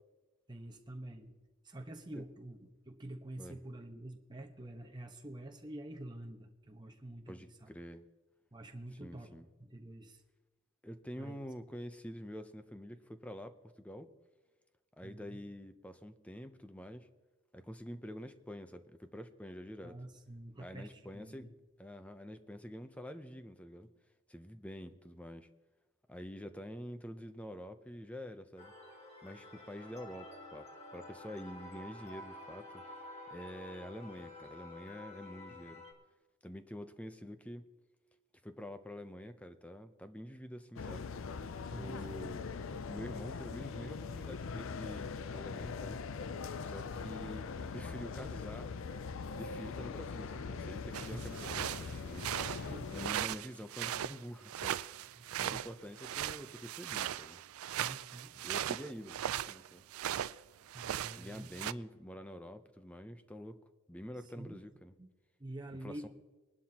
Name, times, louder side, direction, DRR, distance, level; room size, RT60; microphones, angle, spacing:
voice 1, 0.5-1.3 1.6-7.7 8.5-9.3 9.6-10.2 11.2-11.4 15.0-15.4 19.8-21.5 35.5-35.6 41.6-42.3 46.8-47.0 51.1-51.4 52.6-53.0 55.2-55.6 57.8-58.3 60.7-61.8 64.4-64.6 65.0-65.1 65.4-66.1, right 1 dB, 20° right, 2 dB, 1.1 m, -48 dB
voice 2, 7.3-8.0 9.0-9.5 10.8-14.1 15.0-17.1 17.5-19.9 20.6-21.5 21.8-23.9 24.3-25.5 26.1-28.7 29.2-30.7 30.9-32.8 33.3-35.8 36.4-37.7 38.4-41.1 41.7-42.5 42.9-46.0 46.6-48.7 49.4-57.4 58.4-59.8 61.1-63.6 63.9-64.9 65.8-66.1, equal, 5° left, 9 dB, 0.6 m, -47 dB
sound 1, 28.6-35.9, left 1 dB, 30° left, 2.2 m, -50 dB
sound 2, 40.8-53.1, left 5 dB, 65° left, 0.5 m, -41 dB
sound 3, 50.9-60.4 60.7-61.7, right 11 dB, 80° right, 0.4 m, -38 dB
22.0 x 11.5 x 2.9 m, 1.2 s
head